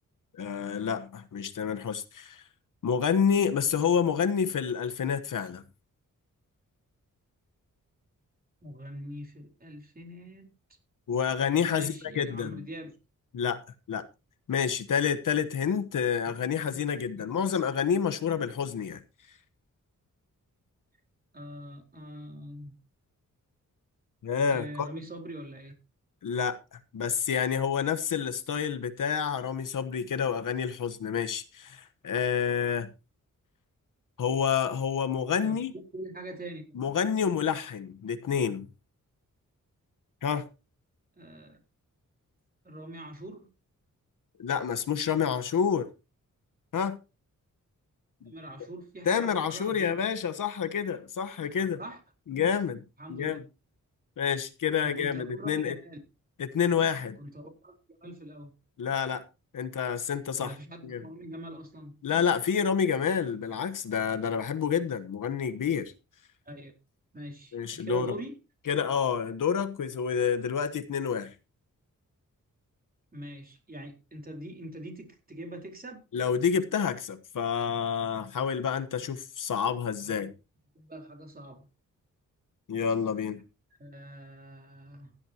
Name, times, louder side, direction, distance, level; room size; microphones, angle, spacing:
voice 1, 0.4-2.4 2.8-5.6 11.1-12.6 13.3-13.6 13.9-14.0 14.5-19.0 24.2-24.9 26.2-32.9 34.2-35.7 36.7-38.7 40.2-40.5 44.4-45.9 46.7-47.0 48.2-48.3 49.0-51.8 52.3-52.8 53.1-53.4 54.2-55.7 56.4-57.2 58.8-59.2 59.5-60.5 60.8-61.0 62.0-65.9 67.5-68.1 68.7-71.3 76.1-80.3 82.7-83.4, left 7 dB, 75° left, 1.3 m, -28 dB
voice 2, 8.6-10.5 11.7-13.0 16.7-16.8 17.1-17.6 21.3-22.8 24.5-25.7 35.4-36.9 41.2-41.6 42.6-43.5 48.3-50.0 51.8-52.0 53.0-53.4 54.8-56.0 57.2-57.8 58.0-58.5 60.3-62.0 66.4-66.7 67.1-68.4 73.1-76.0 79.0-79.2 80.0-80.3 80.7-81.7 83.8-85.2, right 1 dB, 30° right, 4.3 m, -43 dB
15.5 x 11.5 x 2.9 m
wide cardioid pair, 125°, 32 cm